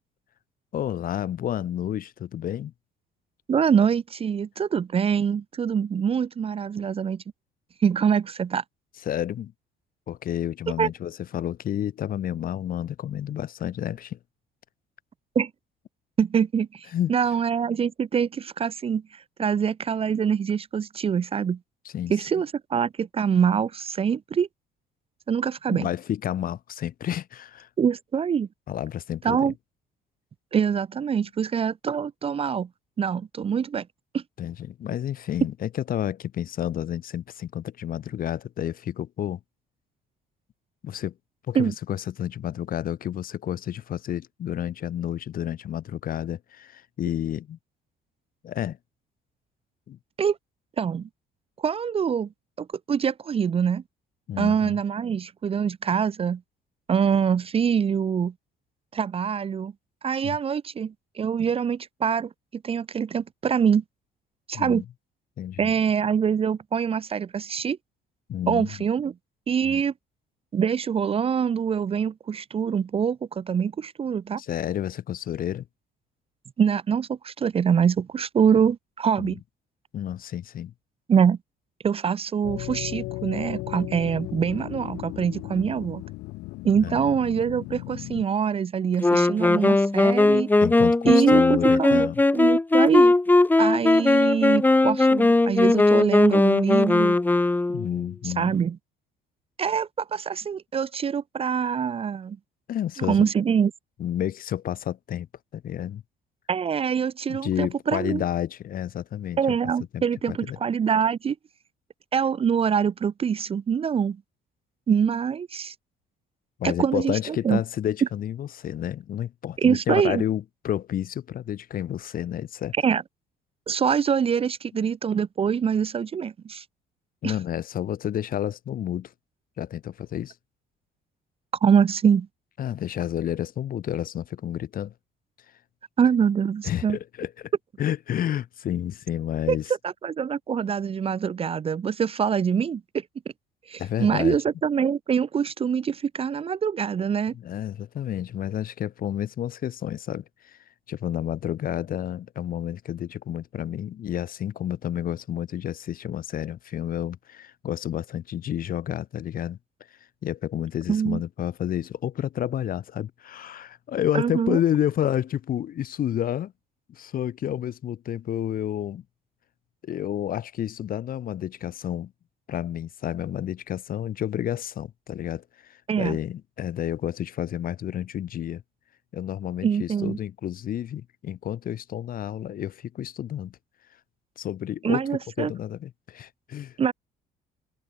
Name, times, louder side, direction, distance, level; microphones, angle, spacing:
voice 1, 0.7-2.7 9.1-9.5 10.1-14.2 16.9-17.1 19.4-19.5 21.9-22.1 25.7-27.7 28.7-29.5 34.4-39.4 40.8-41.1 41.5-47.6 48.4-48.8 49.9-50.0 54.3-54.8 60.2-60.4 64.5-64.9 65.4-65.7 68.3-68.8 69.6-69.8 74.4-75.7 79.2-79.4 79.9-80.7 86.7-87.1 90.6-92.2 97.7-98.6 102.7-103.3 104.0-105.3 105.5-106.0 107.3-109.6 109.9-110.6 116.6-122.7 124.7-124.8 127.2-129.1 129.6-130.3 132.6-134.9 136.6-137.5 137.8-139.7 143.8-144.4 147.3-150.6 150.9-159.6 159.9-166.5 166.9-169.0 169.8-172.1 172.5-178.6 179.1-183.6 184.4-185.1 185.4-186.8, left 10 dB, 55° left, 5.2 m, -30 dB
voice 2, 3.5-7.2 7.8-8.6 10.8-10.9 15.3-15.5 16.2-21.6 22.1-24.5 25.3-25.9 27.8-28.5 29.2-29.5 30.5-32.7 33.0-33.9 34.1-34.2 41.5-41.7 50.2-50.4 50.8-51.1 51.6-52.3 52.6-53.8 54.4-56.4 56.9-58.3 58.9-59.7 60.0-63.8 64.5-64.8 65.6-67.8 68.5-69.1 69.5-69.9 70.5-74.4 76.6-79.4 81.1-81.4 81.8-86.0 86.6-90.5 91.1-93.1 93.6-97.2 98.2-98.8 99.6-102.4 103.1-103.7 106.5-108.2 109.4-111.4 112.1-114.2 114.9-115.7 116.6-117.6 119.6-120.2 122.7-123.0 123.7-126.6 127.2-127.3 131.6-132.3 136.0-137.0 139.5-139.6 139.8-143.0 143.7-147.4 160.9-161.2 164.1-164.6 175.9-176.2 179.6-180.2 184.8-185.5 186.8-186.9, right 7 dB, 35° right, 0.8 m, -24 dB
sound 1, 82.4-88.2, left 20 dB, 90° left, 2.0 m, -36 dB
Wind instrument woodwind instrument, 89.0-98.0, left 2 dB, 10° left, 0.9 m, -19 dB
cardioid pair, 110°, 17 cm